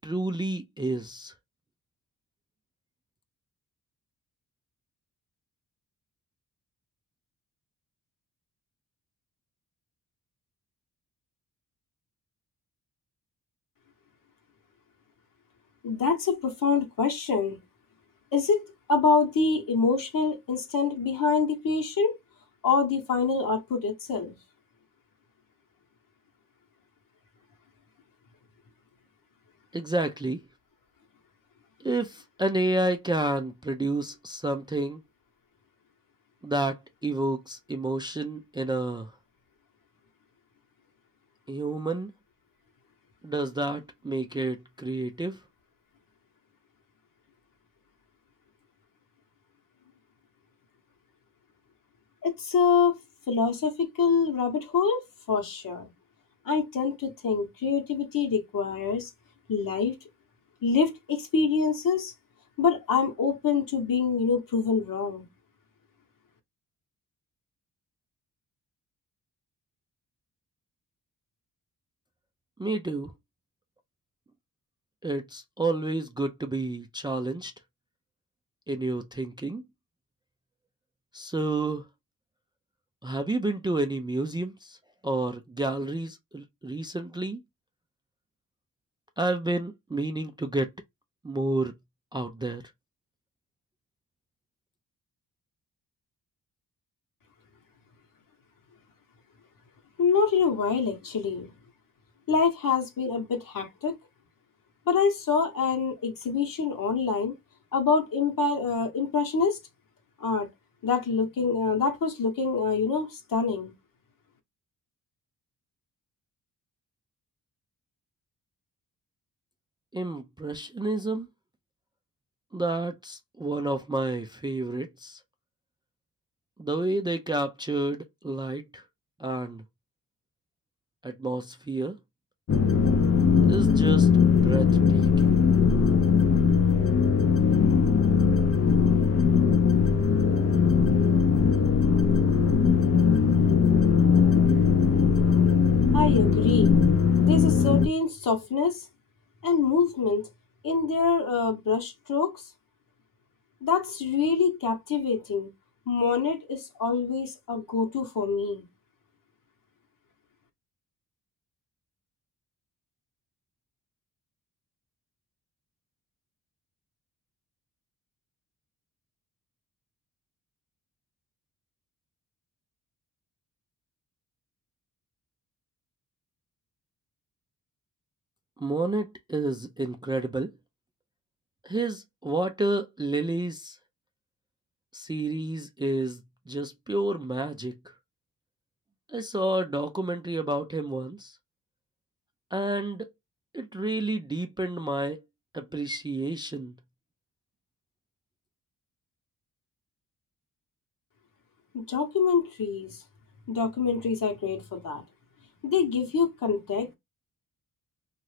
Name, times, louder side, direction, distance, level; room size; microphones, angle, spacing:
voice 1, 0.0-1.3 29.7-30.4 31.8-35.0 36.4-39.1 41.5-42.1 43.2-45.4 72.6-73.1 75.0-77.5 78.7-79.6 81.1-81.8 83.0-84.8 85.0-87.4 89.2-90.7 91.2-91.7 92.1-92.6 119.9-121.3 122.5-125.2 126.6-128.8 129.2-129.6 131.0-132.0 133.4-135.5 178.6-180.5 181.6-183.8 184.9-187.9 189.1-191.3 192.5-193.1 193.5-195.2 195.5-196.8, right 2 dB, 15° right, 0.3 m, -30 dB
voice 2, 15.8-17.6 18.3-18.6 18.9-22.2 22.6-24.3 52.2-53.0 53.3-53.7 54.0-55.0 55.3-55.9 56.4-59.1 59.5-60.0 60.6-62.1 62.6-65.2 100.0-101.5 102.3-104.0 104.9-107.3 107.7-109.6 110.2-110.5 110.8-113.7 145.9-146.7 147.2-148.8 149.4-150.3 150.6-152.5 153.6-155.5 155.9-158.6 201.7-203.0 203.5-205.0 205.6-206.9, left 5 dB, 60° left, 1.1 m, -25 dB
sound 1, 132.5-147.9, left 6 dB, 40° left, 0.6 m, -20 dB
2.6 x 2.5 x 3.2 m
cardioid pair, 75°, 37 cm